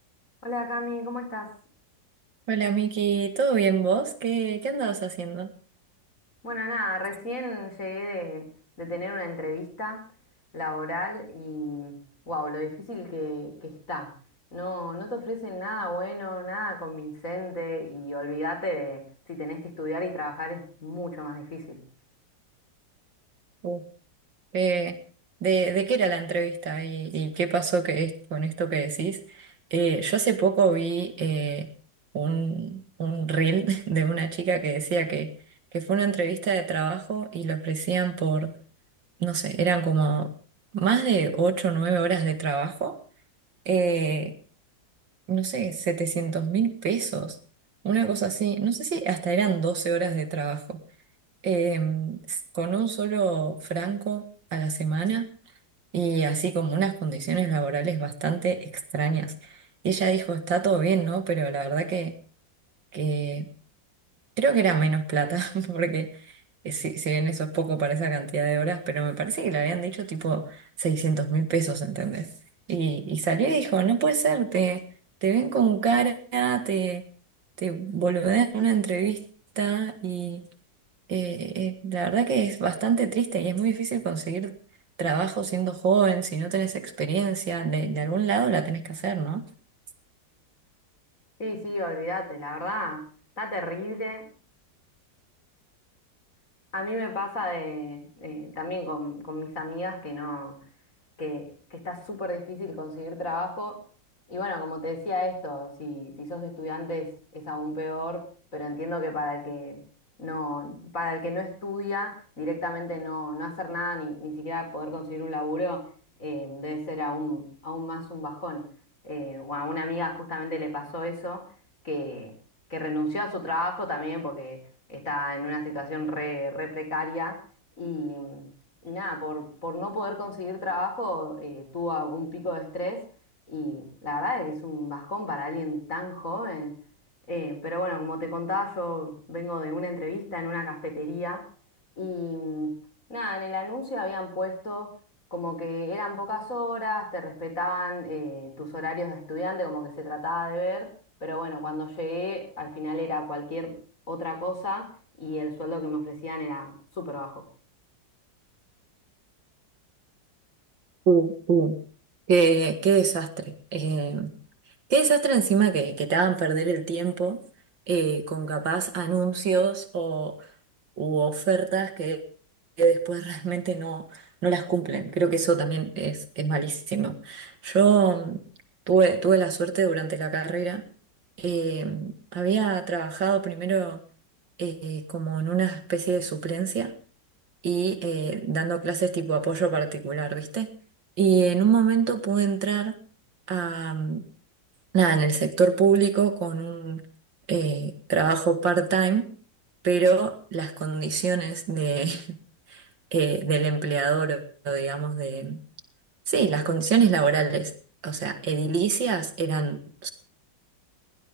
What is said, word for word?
Hola Cami, ¿cómo estás? Hola Miki, ¿todo bien vos? ¿Qué, qué andabas haciendo? Bueno, nada, recién llegué de, de tener una entrevista laboral y wow, lo difícil que, que está. No, no te ofrecen nada bueno, nada convincente y olvídate de si tenés que estudiar y trabajar es mucho más difícil. Uh, eh, de, ¿de qué era la entrevista y, y qué pasó que es, con esto que decís? Eh, yo hace poco vi eh, un, un reel de una chica que decía que, que fue una entrevista de trabajo y le ofrecían por, no sé, eran como más de ocho o nueve horas de trabajo. eh, no sé, setecientos mil pesos, una cosa así. No sé si hasta eran doce horas de trabajo. eh, con un solo franco a la semana y así como unas condiciones laborales bastante extrañas. Y ella dijo, está todo bien, ¿no? Pero la verdad que, que creo que era menos plata, porque eh, si, si bien eso es poco para esa cantidad de horas, pero me parece que le habían dicho tipo seiscientos mil pesos, ¿entendés? Y, y salió y dijo, no puede ser, te, te ven con cara, te, te boludean en una entrevista y eh, eh, la verdad que es bastante triste y es muy difícil conseguir trabajo siendo joven, si no tenés experiencia, de, de algún lado la tenés que hacer, ¿no? Sí, sí, olvídate, la verdad, está terrible. A mí me pasa de, de- también con, con mis amigas que no, que, que está súper difícil conseguir trabajo. Y bueno, como te decía esto, si, si sos estudiante es, es aún peor, pero entiendo que para el que no, para el que no estudia, directamente no, no hacer nada, ni, ni siquiera poder conseguir un laburo, eh, debe ser aún, aún más un bajón. Eh, bueno, a una amiga justamente le pasó eso, que, que renunció a su trabajo también porque está en una situación re, re precaria y, y nada, por, por no poder conseguir trabajo eh, tuvo un pico de estrés y la verdad es que es un bajón para alguien tan joven. Eh, pero bueno, como te contaba, yo vengo de una entrevista en una cafetería y nada, en el anuncio habían puesto como que eran pocas horas, te respetaban eh, tus horarios de estudiante, como que se trataba de ver, pero bueno, cuando llegué al final era cualquier otra cosa y el sueldo que me ofrecían era súper bajo. Uh, uh. Qué, qué desastre. Eh, qué desastre encima que, que te hagan perder el tiempo eh, con capaz anuncios o u ofertas que, que después realmente no, no las cumplen. Creo que eso también es, es malísimo. Yo tuve, tuve la suerte durante la carrera. eh, había trabajado primero eh, como en una especie de suplencia y eh, dando clases tipo apoyo particular, ¿viste? Y en un momento pude entrar a, mm, nada, en el sector público con un eh, trabajo part-time, pero las condiciones de, eh, del empleador, o digamos, de, sí, las condiciones laborales, o sea, edilicias eran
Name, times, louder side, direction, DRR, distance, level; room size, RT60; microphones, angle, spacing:
voice 1, 0.4-1.5 6.4-8.5 8.8-10.0 10.5-12.0 12.3-14.1 14.5-19.0 19.3-21.8 91.4-93.0 93.4-94.2 96.7-100.5 101.2-103.8 104.3-108.2 108.5-109.8 110.2-115.8 116.2-118.6 119.0-121.4 121.8-122.3 122.7-124.6 124.9-127.4 127.8-128.5 128.8-133.0 133.5-136.8 137.3-141.4 142.0-142.7 143.1-144.9 145.3-150.9 151.2-153.8 154.1-154.9 155.2-157.4, left 1 dB, 45° left, 5 dB, 5.5 m, -32 dB
voice 2, 2.5-5.5 23.6-23.8 24.5-25.0 25.4-31.7 32.1-35.3 35.7-38.5 39.2-40.3 40.7-43.0 43.7-44.3 45.3-47.4 47.8-50.8 51.4-54.2 54.5-55.3 55.9-59.6 59.8-62.1 62.9-63.5 64.4-66.2 66.6-72.3 72.7-74.8 75.2-77.0 77.6-79.2 79.6-80.4 81.1-84.5 85.0-89.4 161.1-161.8 162.3-164.3 164.9-167.4 167.9-170.4 171.0-172.2 172.8-178.4 178.9-180.8 181.4-184.0 184.6-186.9 187.6-190.7 191.2-193.0 193.5-194.3 194.9-197.0 197.5-199.3 199.8-202.4 202.7-202.8 203.1-205.6 206.3-207.7 208.0-210.1, right 6 dB, 75° right, 8 dB, 2.8 m, -25 dB
21.0 x 18.5 x 3.7 m, 0.41 s
omnidirectional pair, 2.0 m